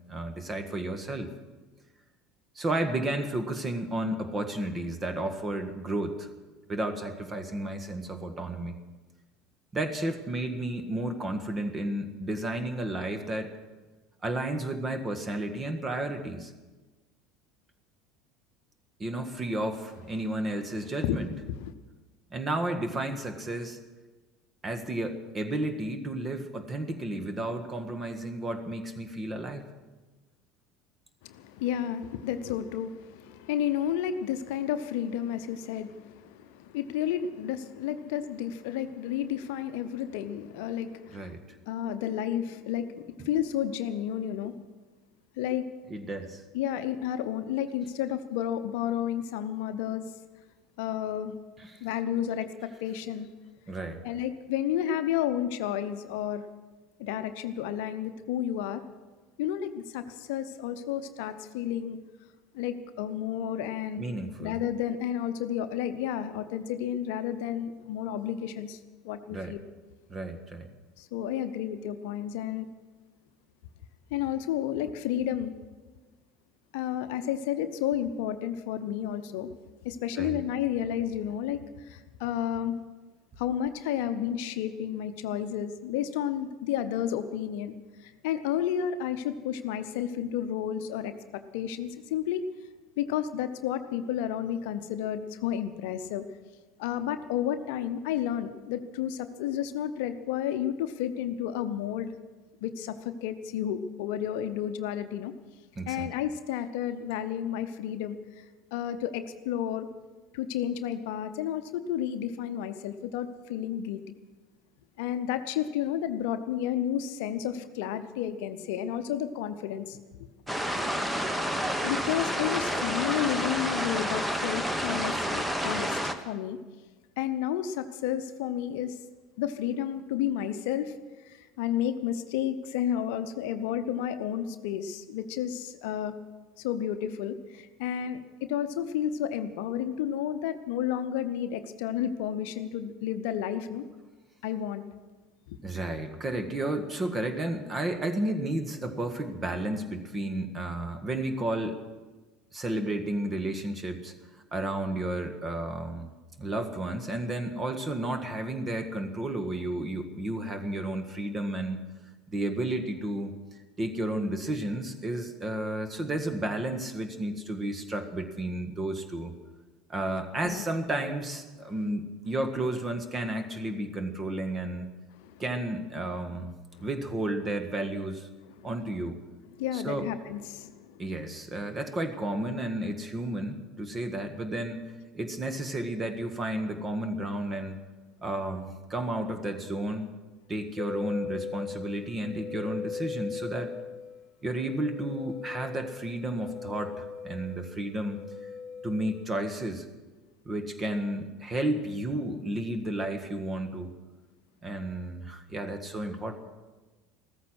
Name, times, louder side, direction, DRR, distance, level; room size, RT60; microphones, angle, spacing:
voice 1, 0.1-1.3 2.6-6.3 6.7-8.8 9.7-13.5 14.2-16.5 19.0-21.3 22.3-23.8 24.6-29.6 41.1-41.4 43.2-43.3 45.9-46.4 51.6-51.8 53.7-54.0 64.0-64.6 69.3-69.6 70.1-70.7 80.2-80.4 105.8-106.1 145.6-151.8 152.5-154.1 154.5-161.8 162.3-163.3 163.8-169.3 169.9-174.9 175.4-176.5 176.8-178.3 178.6-179.2 179.7-180.1 181.0-184.8 185.1-187.8 188.2-190.1 190.5-193.7 194.4-198.2 198.8-199.9 200.5-203.9 204.6-206.4, right 1 dB, 25° right, 9 dB, 1.7 m, -32 dB
voice 2, 21.0-21.7 31.2-41.4 41.7-44.6 45.4-45.7 46.5-50.1 50.8-51.3 51.8-53.3 54.0-56.5 57.0-58.8 59.4-62.0 62.5-64.0 64.4-68.8 69.0-69.6 71.0-72.7 74.1-75.5 76.7-79.5 79.8-82.8 83.4-87.7 88.0-92.5 93.0-96.2 96.8-102.1 102.6-105.3 105.9-108.4 108.7-109.9 110.3-114.0 115.0-120.0 121.8-126.0 126.2-126.6 127.2-129.0 129.4-130.9 131.2-136.1 136.6-143.8 144.4-144.8 145.5-145.6 170.4-170.6 175.2-175.4 176.7-176.9 178.6-178.7 179.6-181.0, left 10 dB, 60° left, 11 dB, 0.8 m, -31 dB
sound 1, 120.5-126.1, equal, 5° right, 1.3 m, -29 dB
sound 2, 190.8-199.2, left 5 dB, 35° left, 0.5 m, -39 dB
15.5 x 14.0 x 6.3 m, 1.3 s
figure-of-eight pair, 70°, 0 cm